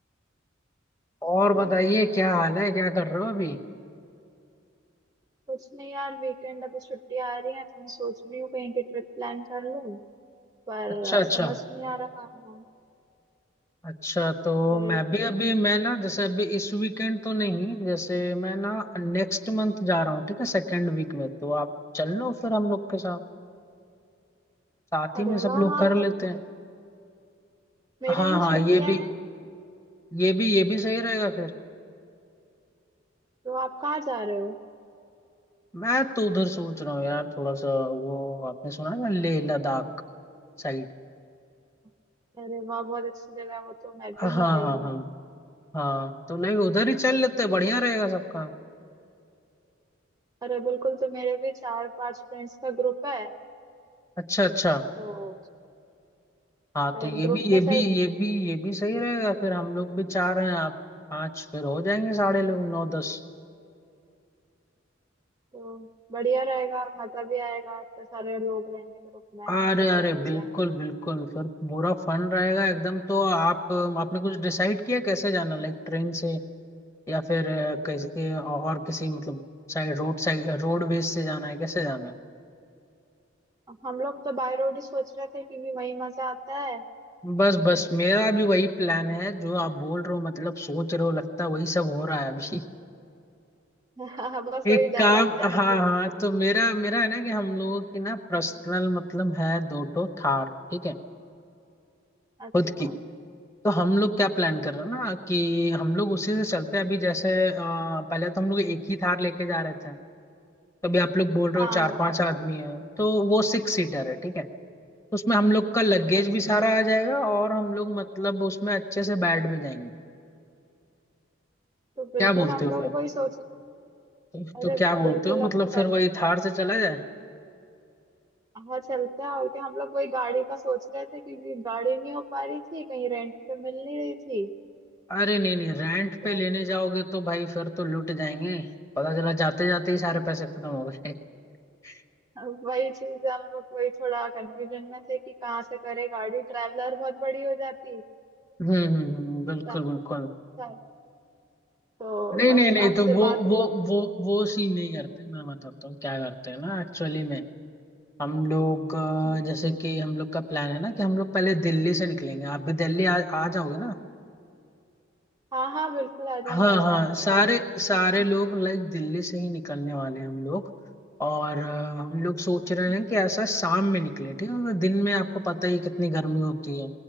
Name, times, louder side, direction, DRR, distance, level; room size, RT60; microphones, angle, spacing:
voice 1, 1.2-3.6 11.0-11.5 13.8-21.7 21.9-23.2 24.9-26.4 28.1-29.0 30.1-31.5 35.7-39.8 40.6-40.9 44.2-45.0 45.7-48.5 54.2-54.8 56.7-60.7 61.1-63.2 69.5-76.4 77.1-79.4 79.7-82.1 87.2-92.6 94.6-100.9 102.5-102.9 103.6-110.0 110.8-114.5 115.1-119.9 122.2-122.9 124.3-127.0 135.1-138.7 139.0-141.1 141.8-142.0 148.6-150.3 152.3-157.4 158.2-164.0 166.5-170.6 171.2-176.9, left 1 dB, 15° left, 5 dB, 1.0 m, -26 dB
voice 2, 5.5-10.0 10.7-12.6 14.7-15.1 25.1-26.0 28.0-29.1 33.4-34.6 42.4-44.9 50.4-53.3 55.0-55.4 56.9-57.8 65.5-70.5 83.7-86.8 94.0-95.8 102.4-102.9 111.5-112.0 116.1-116.2 122.0-123.6 124.5-126.0 128.5-134.5 136.2-136.5 142.4-148.0 149.7-150.0 150.6-150.8 152.0-153.6 159.2-159.5 165.5-167.5, right 3 dB, 20° right, 6 dB, 0.6 m, -32 dB
21.5 x 18.0 x 9.0 m, 2.6 s
head